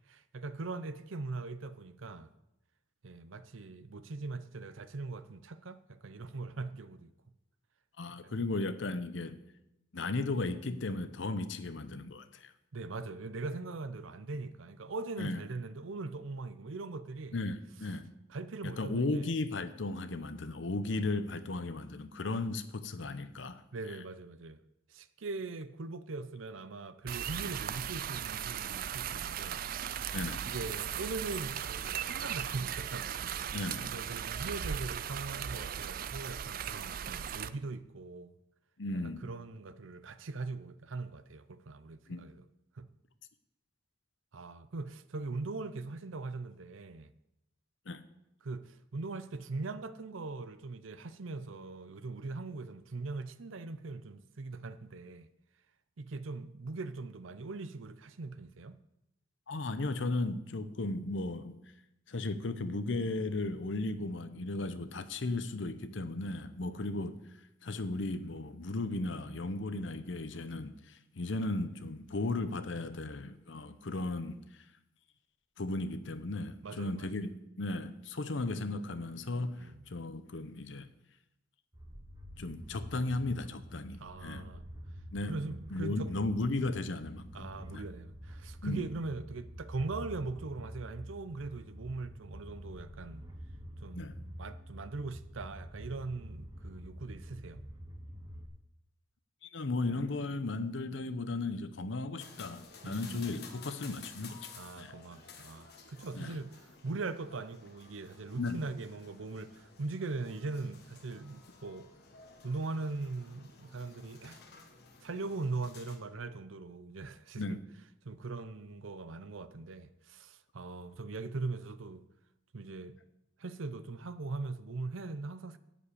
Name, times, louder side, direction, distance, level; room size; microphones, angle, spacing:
voice 1, 0.1-2.3 3.0-7.1 8.2-8.5 12.7-17.4 18.3-19.3 23.7-24.6 24.9-29.6 30.5-33.6 33.8-38.3 39.0-42.4 42.8-42.9 44.3-47.1 48.4-55.3 56.0-58.8 66.8-67.0 76.6-77.1 79.6-79.9 84.0-84.6 85.3-86.1 87.3-93.2 93.8-97.6 102.8-103.4 104.6-111.9 112.4-114.4 115.0-117.6 118.0-122.0 122.5-123.0 123.4-125.6, right 3 dB, 90° right, 0.6 m, -41 dB
voice 2, 8.0-9.4 9.9-12.5 15.2-15.4 17.3-18.1 18.6-23.6 30.1-30.5 33.5-33.9 38.8-39.3 42.1-42.2 47.9-48.0 59.5-61.6 62.1-67.2 67.6-74.4 75.6-80.9 82.4-84.5 85.1-85.4 85.7-87.8 88.6-88.9 93.9-94.2 99.4-104.5 104.8-104.9 106.1-106.4 108.4-108.6 117.4-117.6, left 2 dB, 70° left, 0.8 m, -35 dB
sound 1, 27.1-37.5, right 9 dB, 45° right, 0.3 m, -37 dB
sound 2, 81.7-98.5, equal, 20° right, 0.9 m, -47 dB
sound 3, 102.2-116.0, left 5 dB, 55° left, 1.4 m, -54 dB
11.0 x 5.2 x 8.4 m
head